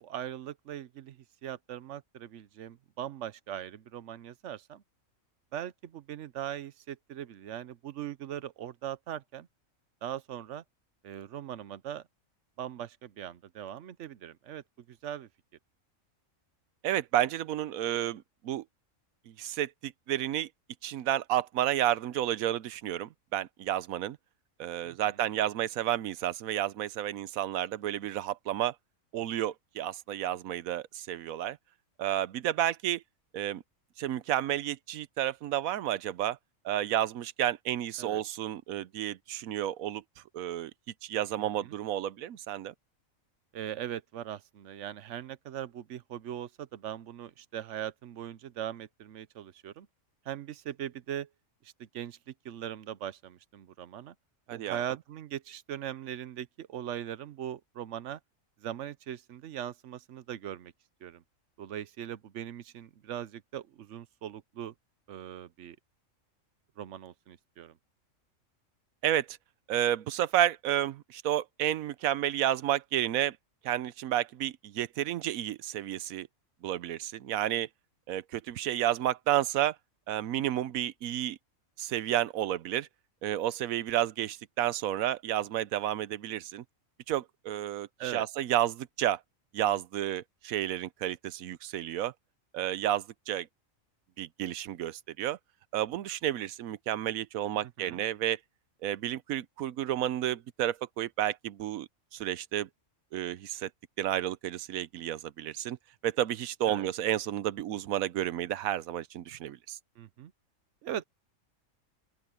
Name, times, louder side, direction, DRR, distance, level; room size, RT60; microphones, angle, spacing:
voice 1, 0.0-4.8 5.5-9.5 10.0-10.6 11.0-12.0 12.6-15.3 24.8-25.2 38.0-38.2 41.4-41.7 43.5-49.9 50.2-51.3 51.6-54.1 54.5-58.2 58.6-60.7 61.0-61.2 61.6-64.7 65.1-65.8 66.8-67.8 88.0-88.3 97.6-98.0 106.7-106.9 110.0-110.3 110.8-111.0, right 10 dB, 65° right, 1.0 m, -40 dB
voice 2, 16.8-18.6 19.3-20.5 20.8-24.2 24.6-28.7 29.1-31.6 32.0-33.0 33.3-33.6 34.0-36.4 36.6-40.0 40.3-40.7 41.0-42.7 54.5-54.8 69.0-69.4 69.7-73.4 73.6-76.3 76.6-77.7 78.1-79.8 80.1-81.4 81.8-82.9 83.2-86.6 87.1-89.2 89.5-92.1 92.5-93.5 94.2-95.4 95.7-98.4 98.8-102.7 103.1-103.7 104.0-105.8 106.0-109.8, right 12 dB, 85° right, 1.1 m, -31 dB
open air
omnidirectional pair, 1.4 m